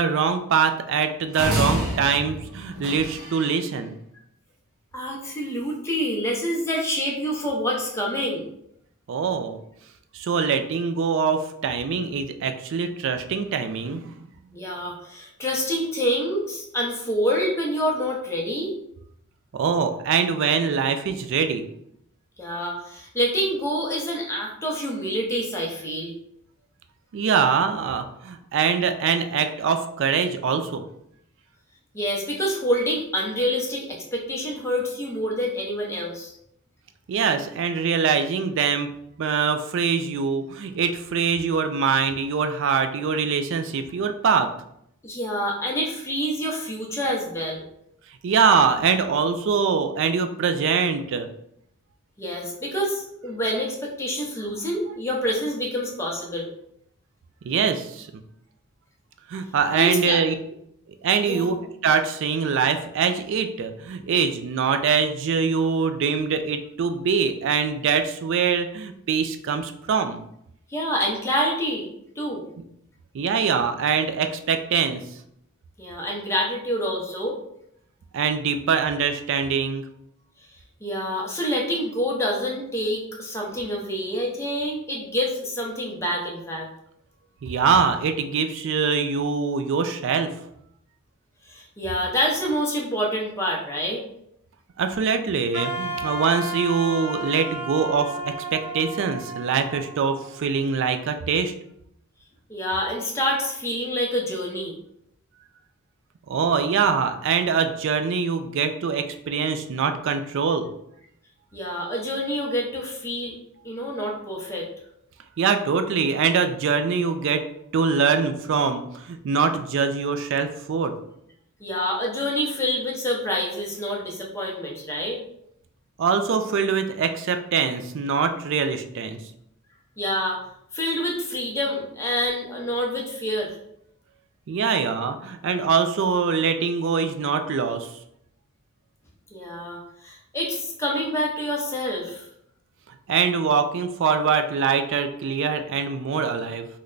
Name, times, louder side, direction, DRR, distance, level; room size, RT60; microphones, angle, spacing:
voice 1, 0.0-4.0 9.1-9.6 10.1-14.1 19.5-21.7 27.1-30.8 37.1-38.9 39.2-44.5 48.2-51.3 57.4-58.1 59.3-60.3 61.0-61.6 61.8-70.2 73.1-75.0 78.1-79.8 87.4-90.3 94.8-101.5 106.3-110.7 115.4-117.4 117.7-120.9 126.0-129.2 134.5-137.9 143.1-146.7, right 6 dB, 60° right, 8 dB, 0.3 m, -23 dB
sound 1, 1.3-3.6, right 1 dB, 80° right, 0.8 m, -28 dB
voice 2, 4.9-8.5 14.5-18.7 22.4-26.1 31.9-36.3 45.0-47.6 52.2-56.5 59.7-60.2 61.2-61.6 70.7-72.4 75.8-77.4 80.8-86.7 91.5-94.0 102.5-104.8 111.5-113.3 113.6-114.7 121.6-125.2 130.0-130.4 130.7-133.6 139.3-142.3, equal, 10° left, -2 dB, 0.6 m, -27 dB
Wind instrument woodwind instrument, 95.5-100.6, right 2 dB, 20° right, 0.9 m, -33 dB
3.2 x 2.2 x 3.7 m, 0.75 s
head